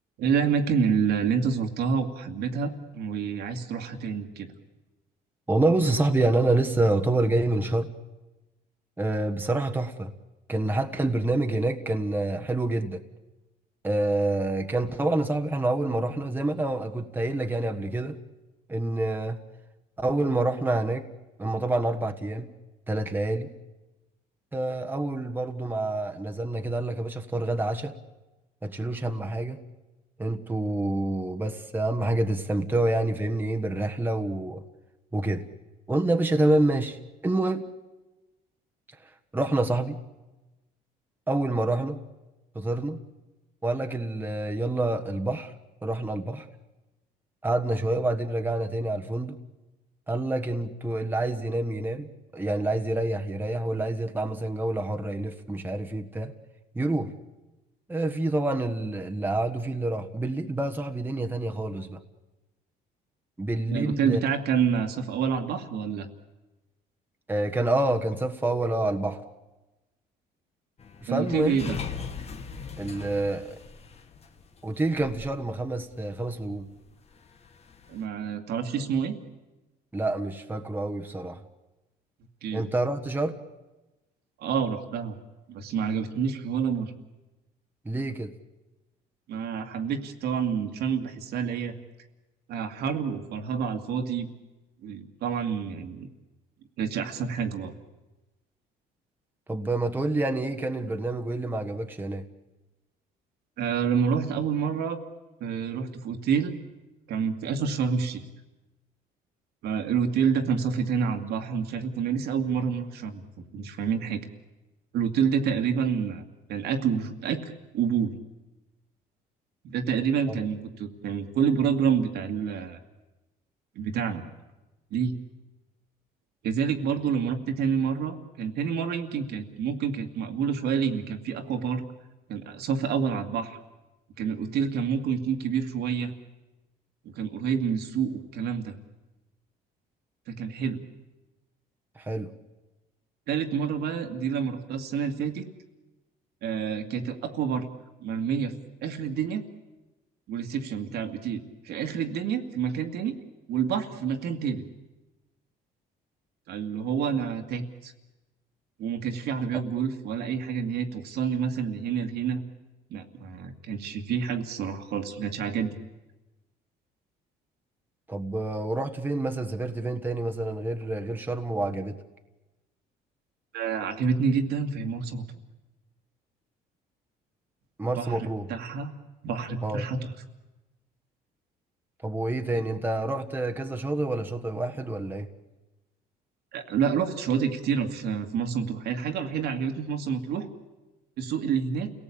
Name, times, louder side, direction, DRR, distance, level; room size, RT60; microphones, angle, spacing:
voice 1, 0.2-4.5 63.7-66.1 71.1-71.8 77.9-79.2 82.4-82.6 84.4-85.2 85.5-86.9 89.3-91.8 92.5-94.3 94.8-96.1 96.8-97.7 103.6-105.0 105.4-106.6 107.1-108.2 109.6-113.2 113.5-114.3 114.9-116.2 116.5-118.1 119.6-122.8 123.8-124.2 124.9-125.1 126.4-131.8 132.3-133.6 134.2-136.1 137.0-138.8 140.3-140.8 143.3-145.5 146.4-147.7 148.0-148.5 148.8-149.4 150.3-153.2 153.5-154.6 156.5-157.9 158.8-162.4 162.9-165.8 173.5-175.2 178.0-178.9 179.2-180.1 186.5-190.5 191.2-191.9, right 6 dB, 75° right, 5 dB, 2.3 m, -28 dB
voice 2, 5.5-7.9 9.0-10.1 10.5-13.0 13.8-18.2 18.7-19.4 20.0-21.1 21.4-22.5 22.9-23.5 24.5-27.9 28.6-29.6 30.2-34.6 35.1-35.5 35.9-37.7 39.0-40.0 41.3-42.0 42.5-43.0 43.6-45.5 45.8-46.5 47.4-49.4 50.1-56.3 56.7-57.1 57.9-62.0 63.4-64.2 67.3-69.3 71.0-71.6 72.8-73.6 74.6-76.7 79.9-81.4 82.5-83.4 87.8-88.3 99.5-102.2 120.3-120.4 142.0-142.3 168.1-172.0 177.8-178.5 179.6-179.9 182.0-185.3, right 2 dB, 10° right, 4 dB, 1.5 m, -27 dB
sound 1, 70.8-75.4 75.8-75.9 76.2-76.4 76.8-76.9 77.7-78.0, left 6 dB, 40° left, 1.9 m, -39 dB
29.0 x 18.0 x 8.7 m, 1.1 s
cardioid pair, 110°, 17 cm